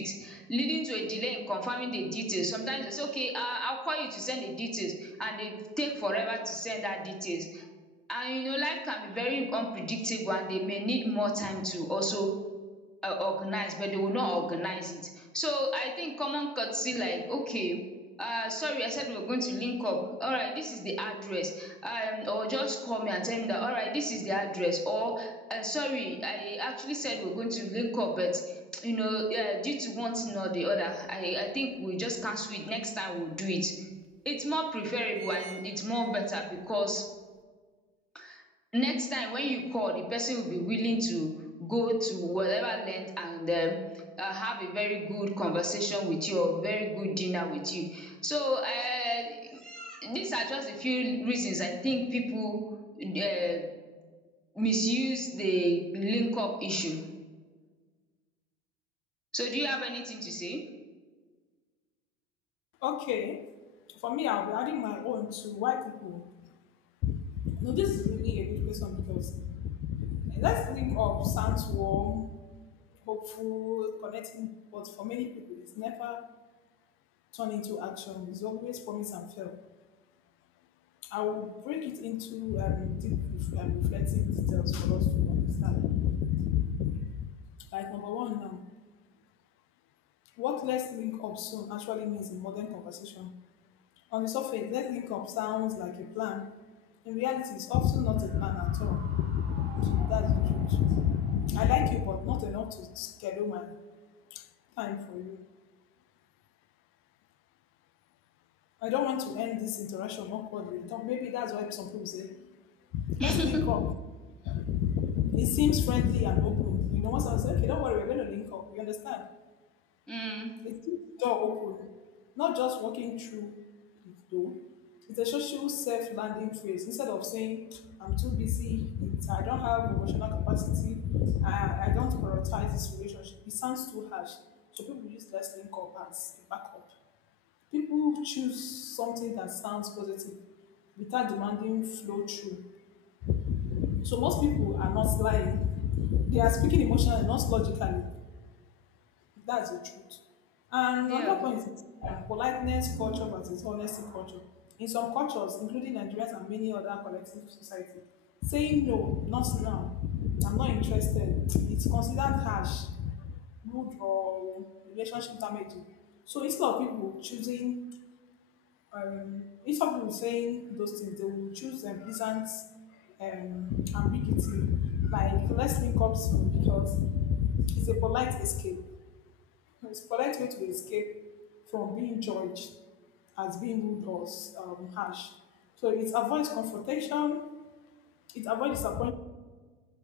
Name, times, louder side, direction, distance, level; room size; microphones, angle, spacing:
voice 1, 0.0-7.7 8.1-12.3 13.0-17.8 18.2-33.7 34.3-37.0 38.1-38.4 38.7-41.3 41.6-43.8 44.2-52.6 53.0-53.7 54.6-57.0 59.3-60.6 113.2-113.6 120.1-120.5 151.1-151.3, equal, ahead, 1.9 m, -32 dB
sound 1, 30.9-31.0 31.4-32.6 33.3-33.4 33.6-33.7 34.4-34.6 34.8-36.7 37.1-37.2, right 5 dB, 40° right, 1.0 m, -46 dB
voice 2, 62.8-63.5 63.9-66.5 67.0-72.3 73.0-76.3 77.3-79.7 81.0-87.3 87.7-88.6 90.4-93.3 94.1-96.5 97.0-103.8 104.3-104.5 104.8-105.5 108.8-112.6 112.9-113.9 114.4-119.4 120.6-121.9 122.4-123.7 124.0-124.6 125.1-134.4 134.7-136.8 137.7-140.4 141.0-142.7 143.2-148.1 149.4-150.2 150.7-151.7 152.0-154.4 154.8-158.0 158.4-165.8 166.3-167.8 168.9-172.6 173.2-178.9 179.8-181.2 181.7-182.8 183.4-185.4 185.8-187.6 188.3-189.1, left 10 dB, 45° left, 0.6 m, -31 dB
sound 2, 98.1-103.4 103.7-103.8, right 4 dB, 80° right, 1.2 m, -50 dB
sound 3, 152.0-154.5 155.1-155.2 155.8-155.9, right 1 dB, 65° right, 2.1 m, -38 dB
7.7 x 6.5 x 6.8 m
figure-of-eight pair, 70°, 31 cm